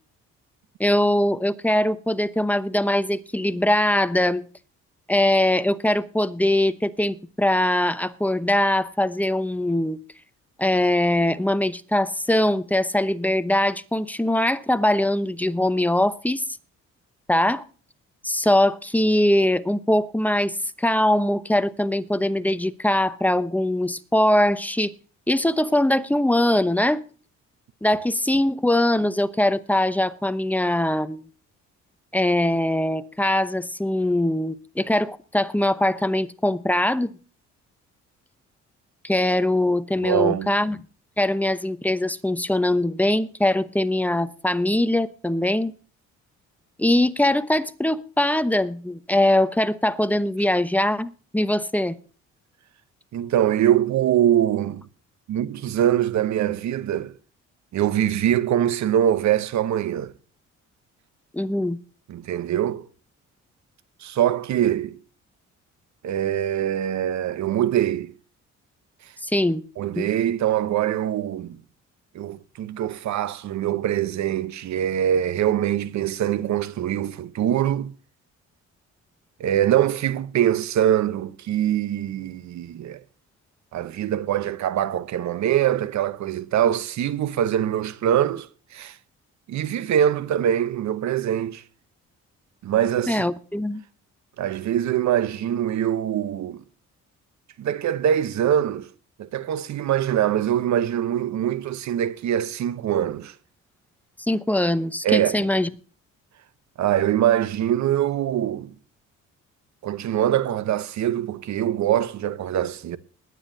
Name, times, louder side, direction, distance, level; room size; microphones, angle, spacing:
voice 1, 0.8-4.4 5.1-10.0 10.6-16.5 17.3-17.6 18.2-24.9 25.3-27.0 27.8-31.2 32.1-37.1 39.0-40.8 41.2-45.7 46.8-52.0 61.3-61.8 69.2-69.6 70.0-70.1 93.1-93.8 104.3-105.7, left 1 dB, 5° left, 0.9 m, -22 dB
voice 2, 40.0-40.5 53.1-54.9 55.3-57.1 57.7-60.1 62.1-62.9 64.0-65.0 66.0-68.1 69.8-71.6 72.1-77.9 79.4-83.0 83.7-89.0 89.5-91.6 92.6-93.2 94.4-96.6 97.6-98.9 99.2-103.3 105.0-105.4 106.8-108.7 109.8-113.0, right 11 dB, 65° right, 0.9 m, -23 dB
20.5 x 9.6 x 2.7 m
cardioid pair, 90°, 30 cm